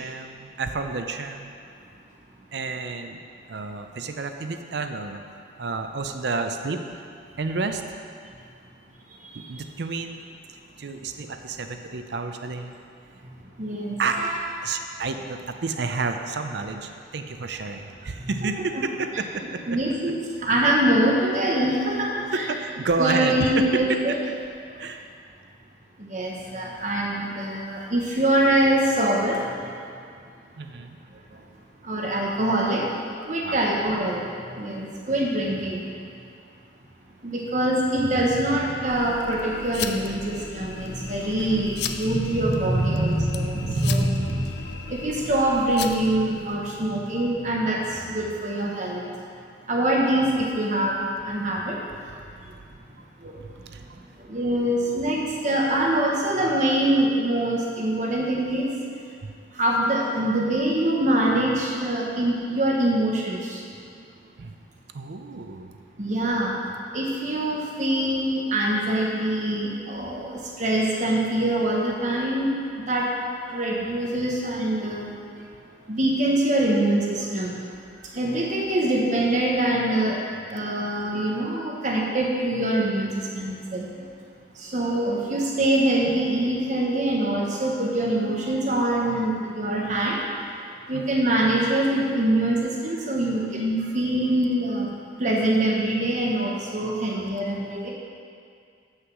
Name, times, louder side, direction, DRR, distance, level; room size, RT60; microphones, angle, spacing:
voice 1, 0.0-1.5 2.5-3.2 3.5-5.2 5.6-7.0 7.4-8.0 9.5-10.3 10.8-12.7 14.0-14.2 14.6-19.8 22.3-23.5 23.9-24.2 24.8-25.0 30.6-31.0 31.3-31.5 33.4-33.6 44.6-44.7 53.0-53.1 53.7-54.0 59.2-59.3 64.4-64.5 64.9-65.7 73.5-73.6 78.0-78.1 88.7-88.8 90.9-91.1, right 4 dB, 60° right, 7 dB, 0.5 m, -30 dB
voice 2, 13.6-14.4 18.4-18.5 19.7-20.2 20.4-22.5 23.0-24.1 26.1-29.4 31.8-32.8 33.3-34.2 34.6-35.9 37.2-44.4 44.9-49.1 49.7-51.0 51.2-51.8 53.2-53.3 54.3-58.7 59.6-63.6 66.0-66.5 66.9-73.1 73.5-75.1 75.9-77.5 78.1-80.2 80.5-83.9 84.6-90.2 90.9-94.9 95.2-97.9, right 1 dB, 40° right, -2 dB, 0.9 m, -24 dB
sound 1, 38.9-46.6, left 6 dB, 60° left, 0.5 m, -36 dB
7.9 x 6.5 x 6.0 m, 2.3 s
head